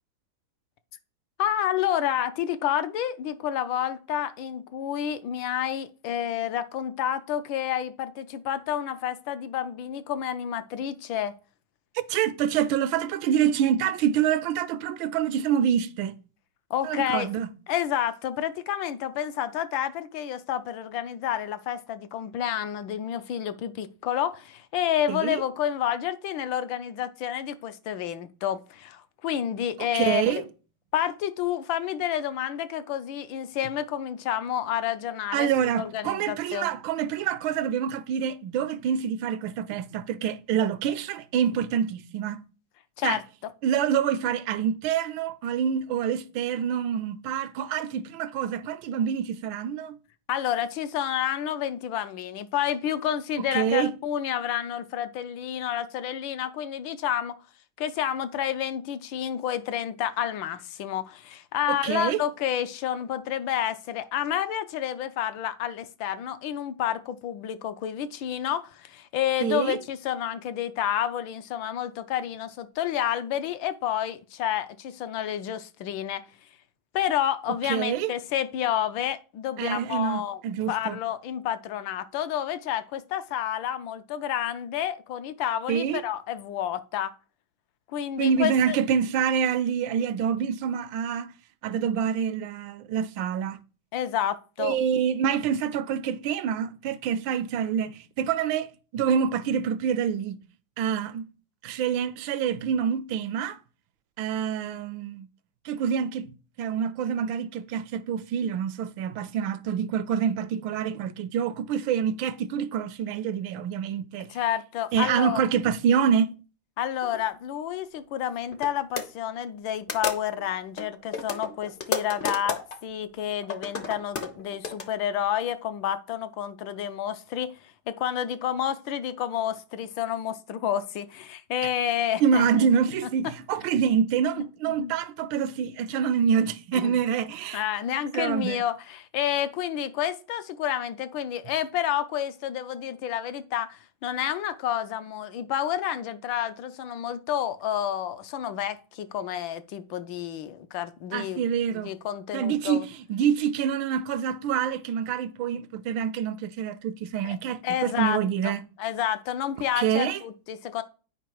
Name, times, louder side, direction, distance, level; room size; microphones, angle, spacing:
voice 1, 1.4-11.3 16.7-17.3 17.7-30.4 30.9-36.7 43.0-43.2 50.3-57.3 57.8-76.2 76.9-80.4 80.7-87.1 87.9-88.8 93.9-94.8 114.3-115.4 116.8-132.6 134.8-134.9 136.7-136.9 137.5-151.4 151.7-152.9 157.2-157.4 157.6-158.2 158.4-158.5 158.8-160.8, left 10 dB, 75° left, 1.4 m, -29 dB
voice 2, 11.9-16.2 16.8-17.5 25.1-25.4 29.9-30.4 35.3-42.4 43.0-43.2 43.6-50.0 53.5-53.9 61.7-62.2 69.4-69.8 77.5-78.1 79.6-81.0 85.7-86.0 88.2-91.3 91.6-93.6 94.6-98.7 98.9-100.4 100.8-101.3 101.6-103.6 104.2-105.3 105.6-106.3 106.6-114.3 114.9-116.3 132.2-137.6 138.1-138.6 151.1-151.9 152.3-158.6 159.8-160.2, right 8 dB, 80° right, 1.3 m, -26 dB
sound 1, 117.0-117.2 118.0-118.1 118.5-118.7 119.0-119.1 119.9-120.4 120.8-122.8 123.4-124.8, left 5 dB, 45° left, 0.7 m, -31 dB
9.0 x 5.0 x 4.6 m
omnidirectional pair, 2.2 m